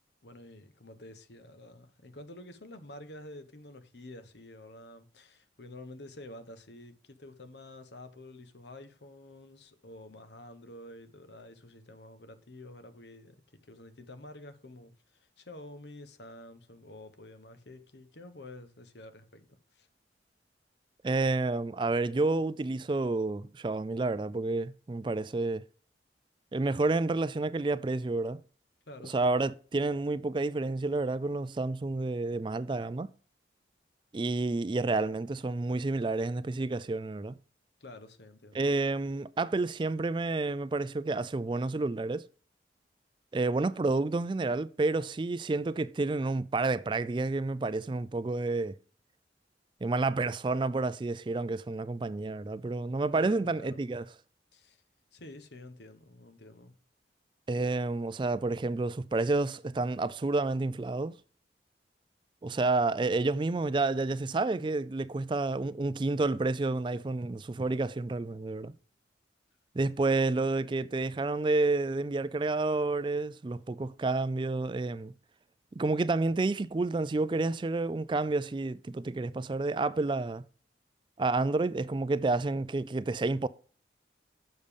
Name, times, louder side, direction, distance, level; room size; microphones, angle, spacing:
voice 1, 0.2-19.9 28.9-29.3 37.8-38.7 53.1-53.8 54.5-54.8 55.1-56.7 57.6-57.7, left 1 dB, 75° left, 1.2 m, -49 dB
voice 2, 21.0-25.7 26.5-28.4 29.0-33.1 34.1-37.3 38.5-42.3 43.3-48.8 49.8-54.1 57.5-61.1 62.4-68.7 69.8-75.1 75.8-80.4 81.2-83.5, right 3 dB, 25° right, 0.3 m, -30 dB
7.2 x 6.5 x 5.1 m
head